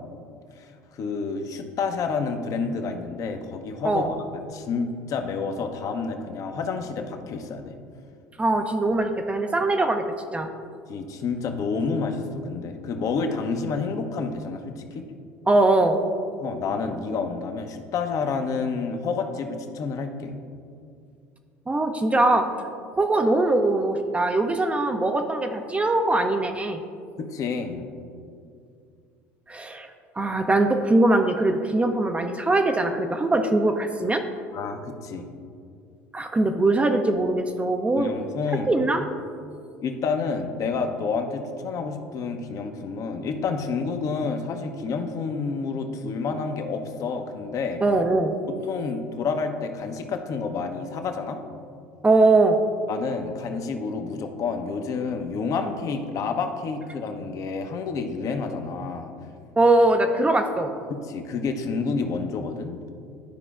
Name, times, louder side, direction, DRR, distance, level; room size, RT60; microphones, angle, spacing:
voice 1, 0.9-4.1 4.5-7.8 10.9-15.0 16.4-20.3 27.2-27.9 34.5-35.3 38.0-38.8 39.8-47.8 48.6-51.4 52.9-59.1 60.9-62.7, left 4 dB, 50° left, 6 dB, 0.8 m, -29 dB
voice 2, 8.4-10.0 10.3-10.5 15.5-16.0 21.7-22.5 22.9-26.8 29.5-29.9 30.2-34.2 36.1-38.1 38.7-39.0 47.8-48.3 52.0-52.6 59.6-60.7, right 2 dB, 20° right, 5 dB, 0.5 m, -21 dB
12.0 x 4.9 x 2.4 m, 2.3 s
hypercardioid pair, 70°, 7 cm